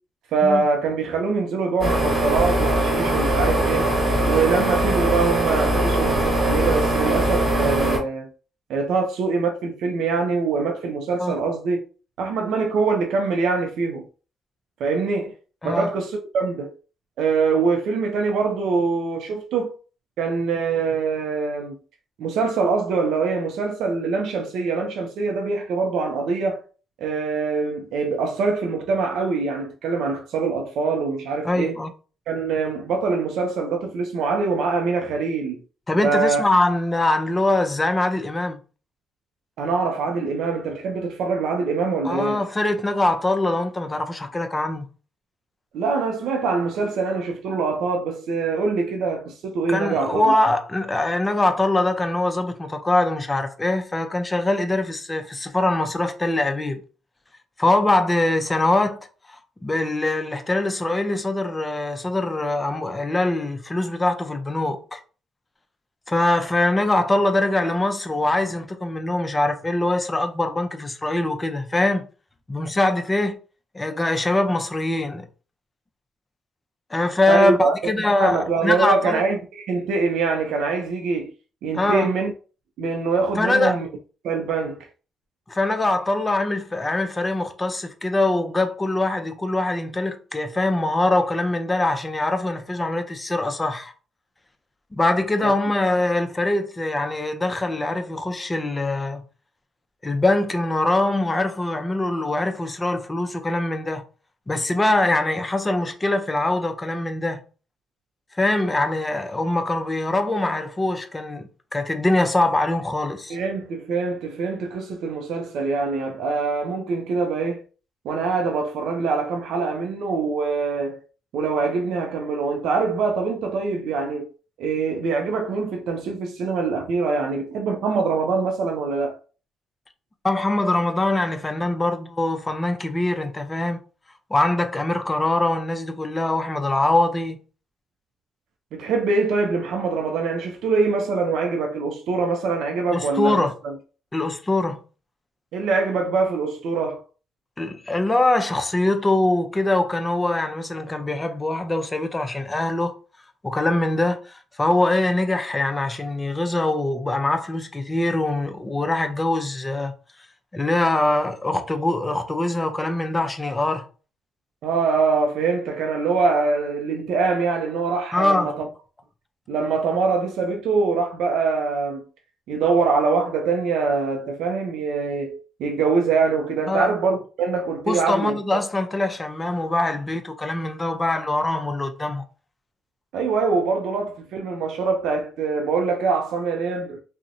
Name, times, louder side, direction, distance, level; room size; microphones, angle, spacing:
voice 1, 0.3-3.9 4.3-8.3 8.7-11.8 12.2-14.1 14.8-15.3 15.6-16.7 17.2-19.7 20.2-21.7 22.2-26.6 27.0-31.8 32.3-35.6 36.0-36.4 39.6-42.5 45.7-50.2 77.3-77.8 78.2-81.3 81.6-82.3 82.8-83.9 84.2-84.9 95.4-95.5 113.3-117.6 118.0-121.0 121.3-124.3 124.6-129.2 138.7-143.7 145.5-147.0 164.6-168.7 169.5-172.0 172.5-178.4 183.1-187.0, right 4 dB, 80° right, 0.3 m, -24 dB
sound 1, 1.8-8.0, right 1 dB, 40° right, 1.1 m, -21 dB
voice 2, 31.4-31.9 35.9-38.6 42.0-44.9 49.7-56.8 57.6-59.0 59.3-65.0 66.1-72.0 72.5-73.4 73.7-75.3 76.9-79.2 81.7-82.1 83.4-83.8 85.5-93.9 94.9-99.2 100.0-104.0 104.5-107.4 108.4-113.4 130.2-133.8 134.3-137.4 142.9-143.5 144.1-144.8 147.6-152.9 153.4-159.9 160.5-163.8 168.1-168.5 176.7-176.9 177.9-182.2, left 2 dB, 20° left, 0.4 m, -23 dB
2.6 x 2.0 x 2.5 m
cardioid pair, 90°, 0 cm